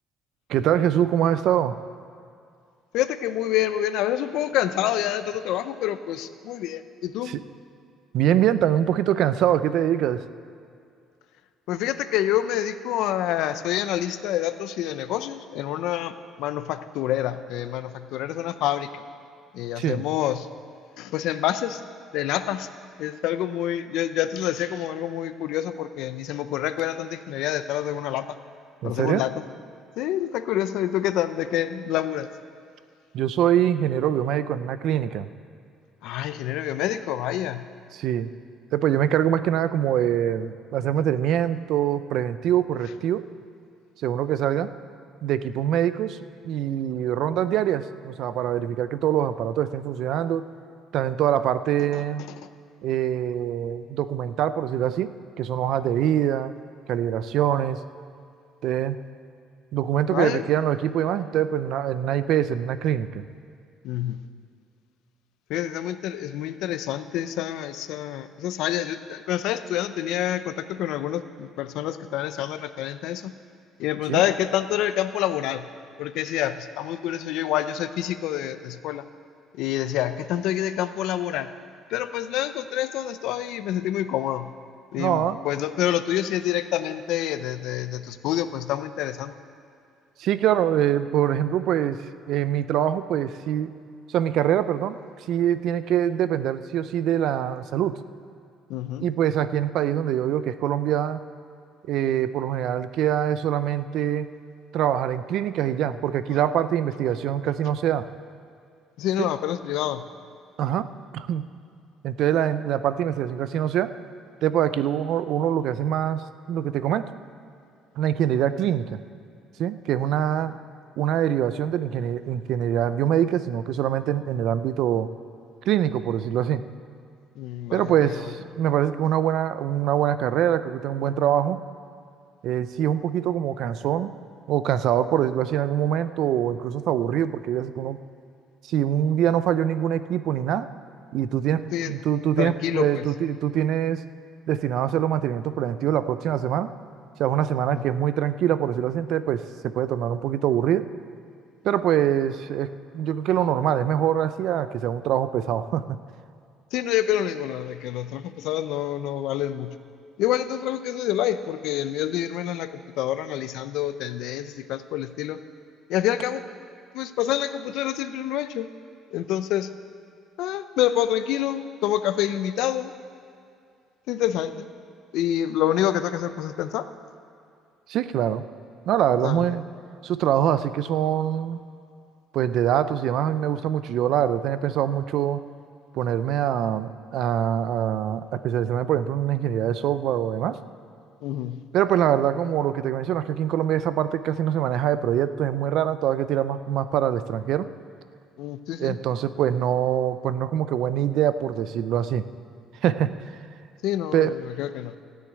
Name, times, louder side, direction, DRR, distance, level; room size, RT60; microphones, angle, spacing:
voice 1, 0.5-1.8 7.2-7.4 8.1-10.2 19.8-20.0 28.8-29.2 33.1-35.3 37.9-38.3 38.7-43.3 44.0-44.7 45.2-46.2 46.4-50.5 50.9-52.2 52.8-56.5 56.9-57.8 58.6-59.0 59.7-63.2 74.1-74.2 85.0-85.4 90.2-93.7 94.1-95.0 95.3-98.0 99.0-101.2 101.8-104.3 104.7-108.0 109.2-109.3 110.6-111.5 112.0-113.9 114.4-117.1 118.0-119.0 119.6-120.6 121.0-125.1 125.6-126.6 127.7-131.6 132.4-134.1 134.5-138.0 138.6-140.7 141.1-144.0 144.5-146.7 147.2-150.9 151.6-156.0 177.9-178.4 178.9-179.7 180.0-181.6 182.3-185.4 185.9-190.6 191.7-197.7 198.8-202.2 202.8-203.1 204.1-204.3, right 10 dB, 70° right, 14 dB, 0.5 m, -24 dB
voice 2, 2.9-7.4 11.7-19.0 19.5-20.5 21.0-21.8 22.1-22.7 23.0-28.3 28.8-29.3 30.0-32.3 36.0-37.6 51.9-52.0 60.1-60.4 63.8-64.2 65.5-73.3 73.8-75.7 76.0-79.0 79.6-81.5 81.9-84.5 84.9-89.3 98.7-99.1 109.0-110.0 127.4-128.2 141.7-141.9 142.4-143.1 147.7-147.8 156.7-159.7 160.2-165.4 165.9-166.4 166.9-168.7 169.1-169.7 170.4-172.9 174.1-174.7 175.1-176.9 179.2-179.5 191.2-191.6 198.4-198.9 203.8-204.9, left 12 dB, 80° left, 12 dB, 0.6 m, -27 dB
13.5 x 6.5 x 9.1 m, 2.4 s
cardioid pair, 120°, 0 cm